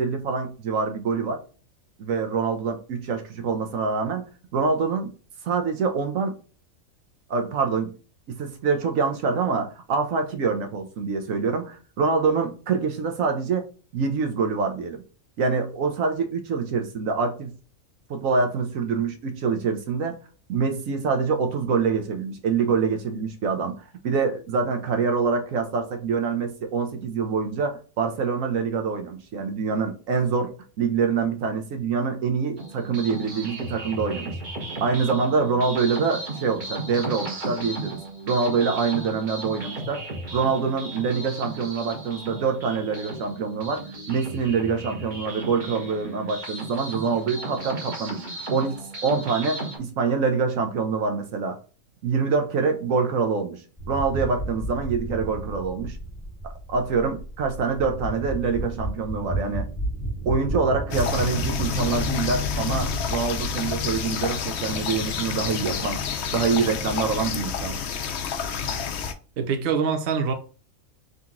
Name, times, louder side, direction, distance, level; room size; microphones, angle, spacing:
voice 1, 0.0-1.4 2.0-4.2 4.5-5.1 5.4-6.4 7.3-7.9 8.3-13.7 13.9-15.0 15.4-17.5 18.1-20.1 20.5-34.3 34.8-38.0 38.3-40.0 40.3-43.8 44.1-48.2 48.5-51.6 52.0-53.6 53.9-56.0 56.7-59.6 60.3-66.0 66.3-67.8, right 5 dB, 75° right, 1.1 m, -25 dB
sound 1, 32.6-49.8, right 2 dB, 35° right, 1.3 m, -35 dB
sound 2, 53.8-64.1, right 2 dB, 5° left, 0.8 m, -32 dB
At a stream by a meadow early evening, 60.9-69.1, left 7 dB, 60° left, 0.8 m, -29 dB
voice 2, 69.4-70.3, right 6 dB, 50° right, 0.8 m, -24 dB
3.9 x 2.9 x 3.6 m
omnidirectional pair, 1.5 m